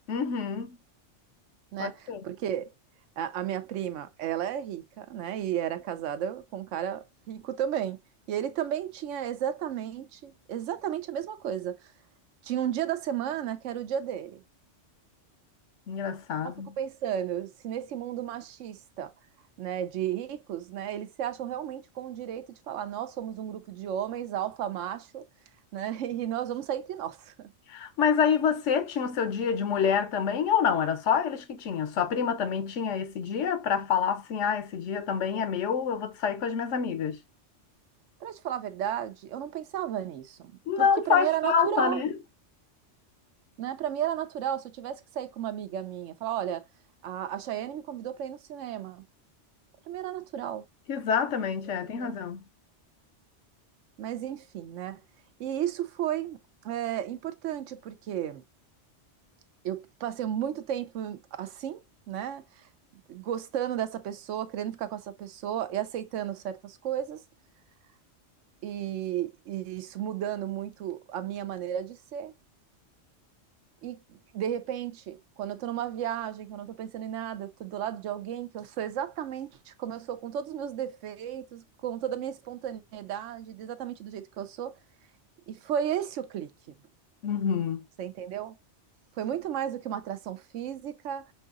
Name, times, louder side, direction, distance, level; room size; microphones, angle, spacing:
voice 1, 0.1-0.8 1.8-2.2 15.9-16.7 27.7-37.2 40.7-42.1 50.9-52.4 87.2-87.8, left 7 dB, 80° left, 1.0 m, -27 dB
voice 2, 1.7-2.7 3.2-8.0 8.3-11.8 12.4-14.4 16.4-19.1 19.6-25.2 25.7-27.5 38.2-42.0 43.6-46.6 47.0-49.0 49.9-50.7 51.7-52.2 54.0-55.0 55.4-56.4 56.6-58.4 59.6-61.8 62.1-62.6 63.1-67.2 68.6-72.3 73.8-84.7 85.5-86.7 88.0-88.6 89.2-91.3, right 10 dB, 90° right, 1.0 m, -33 dB
5.3 x 2.8 x 2.3 m
omnidirectional pair, 1.2 m